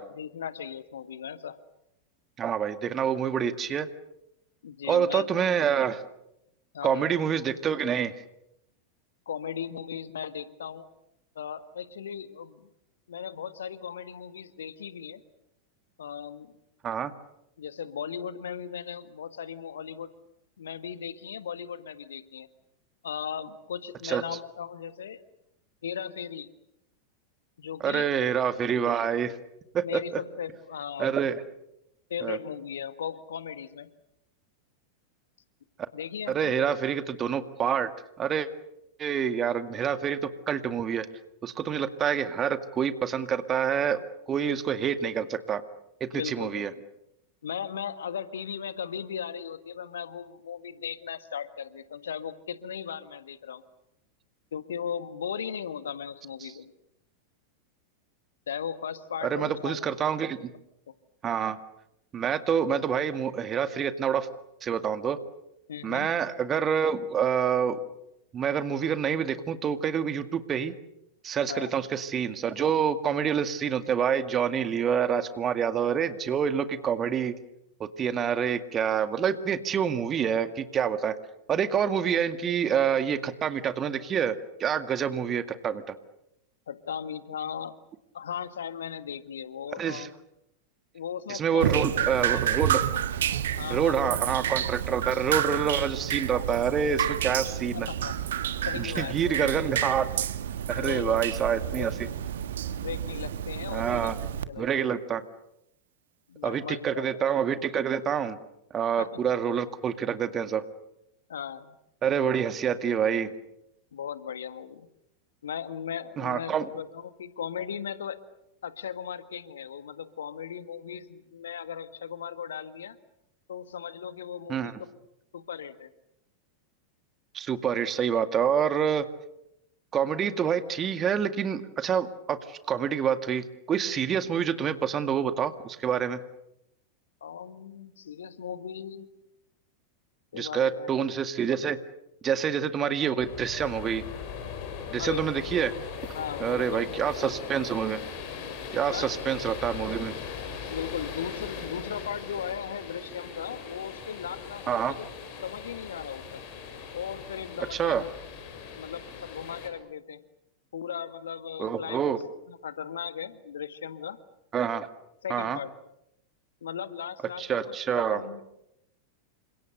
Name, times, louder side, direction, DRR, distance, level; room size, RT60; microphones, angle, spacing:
voice 1, 0.1-1.6 4.6-5.2 6.7-7.0 9.2-10.9 11.3-12.7 13.1-15.2 16.0-16.6 17.6-20.1 20.6-22.5 23.0-25.2 25.8-26.5 27.6-28.1 29.8-31.2 32.1-33.9 35.9-36.5 46.1-46.7 47.4-53.6 54.5-56.7 58.5-59.9 60.3-60.4 65.7-66.1 71.5-71.7 86.7-87.7 88.1-90.1 90.9-92.4 93.6-94.0 97.7-98.1 98.7-99.5 100.8-101.2 101.6-101.9 102.8-104.8 106.3-107.1 109.0-109.2 111.3-111.8 113.9-114.9 115.4-118.2 118.6-123.0 123.5-125.0 125.3-125.9 137.2-139.1 140.3-140.9 145.0-145.4 146.1-147.3 148.9-149.1 150.7-155.1 155.4-156.4 156.9-158.1 158.7-160.2 160.7-162.0 162.5-164.2 165.2-165.7 166.6-167.4 167.9-168.4, left 8 dB, 65° left, 12 dB, 1.6 m, -37 dB
voice 2, 2.4-3.9 4.9-6.0 6.8-8.1 16.8-17.1 24.0-24.2 27.8-29.4 29.7-29.8 31.0-31.4 32.2-32.4 36.3-37.9 38.2-38.5 39.0-41.1 41.4-45.6 46.0-46.7 59.2-60.5 61.2-61.6 62.1-64.3 64.6-65.2 65.8-67.8 68.3-70.7 71.2-77.3 77.8-81.2 81.5-85.9 89.8-90.1 91.3-92.8 93.7-97.9 98.7-100.1 100.7-101.9 103.7-104.2 104.6-105.2 106.4-108.4 108.7-110.6 112.0-113.3 116.2-116.7 124.5-124.7 127.3-129.1 129.9-136.2 140.3-141.8 142.2-144.0 144.9-145.7 146.4-148.0 148.7-150.1 154.7-154.9 157.7-158.0 161.6-162.2 164.5-164.9 165.3-165.6 167.4-168.2, right 8 dB, 25° right, 10 dB, 2.1 m, -27 dB
Drip, 91.6-104.5, right 10 dB, 60° right, 1.5 m, -30 dB
sound 1, 143.2-159.7, left 6 dB, 45° left, 6.7 m, -39 dB
29.5 x 26.5 x 6.8 m, 0.83 s
figure-of-eight pair, 90°, 0 cm